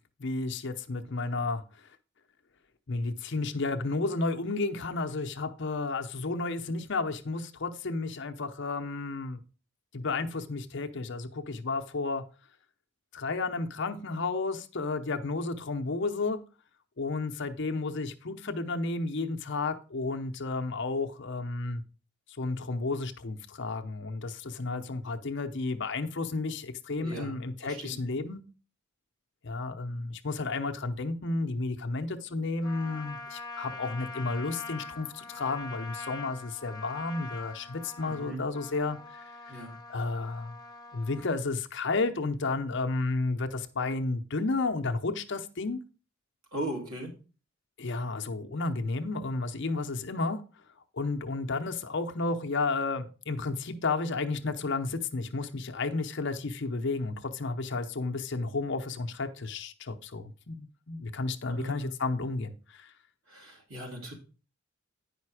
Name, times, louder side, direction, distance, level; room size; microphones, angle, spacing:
voice 1, 0.2-1.6 2.9-9.4 9.9-12.2 13.1-16.4 17.0-21.8 22.4-28.4 29.4-39.0 39.5-39.6 39.9-40.6 40.9-45.8 47.8-50.4 51.0-62.9, left 3 dB, 55° left, 0.7 m, -32 dB
voice 2, 27.0-28.0 38.1-38.4 39.5-39.7 46.5-47.1 61.5-61.9 63.3-64.1, right 1 dB, 80° right, 2.7 m, -38 dB
Trumpet, 32.6-41.3, left 3 dB, 20° left, 0.8 m, -43 dB
9.7 x 5.3 x 4.8 m
head